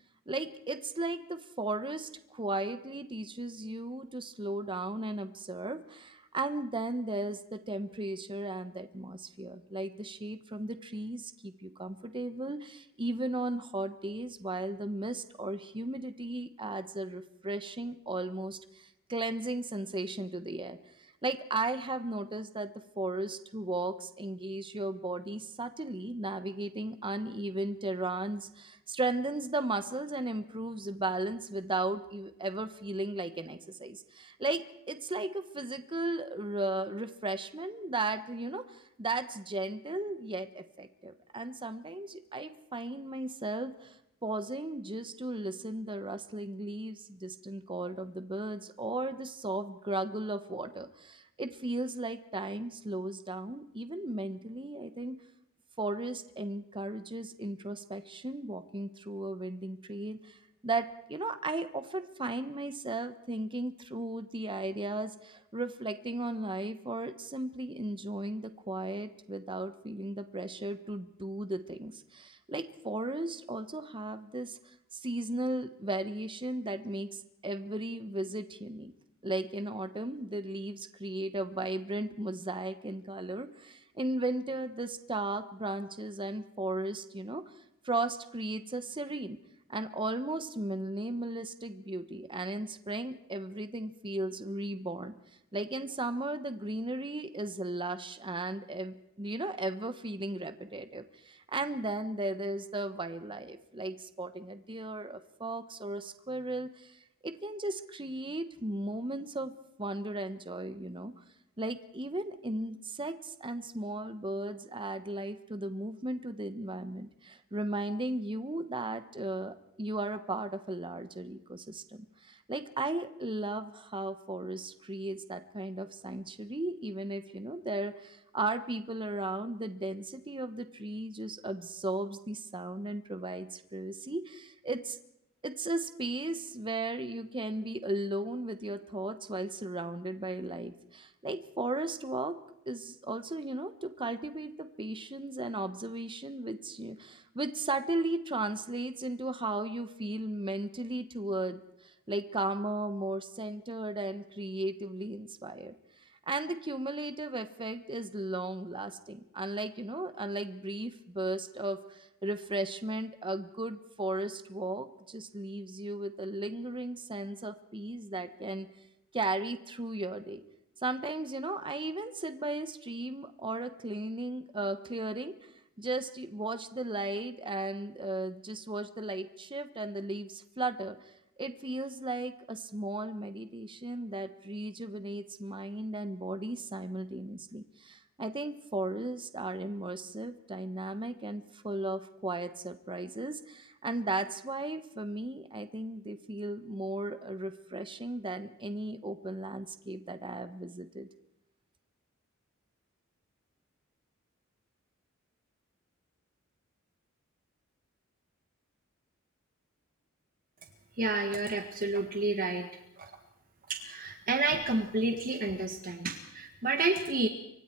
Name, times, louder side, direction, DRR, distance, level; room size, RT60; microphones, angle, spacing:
voice 1, 0.3-44.0 44.2-55.2 55.8-78.9 79.2-87.4 87.8-89.4 89.7-95.1 95.5-109.5 109.8-111.1 111.6-135.0 135.4-142.4 142.7-155.7 156.0-168.7 169.1-170.4 170.8-175.5 175.8-181.1 181.4-201.1, right 2 dB, 25° right, 10 dB, 1.1 m, -36 dB
voice 2, 211.0-213.1 213.7-217.3, right 2 dB, 45° right, 5 dB, 1.7 m, -30 dB
28.5 x 25.0 x 4.6 m, 0.82 s
head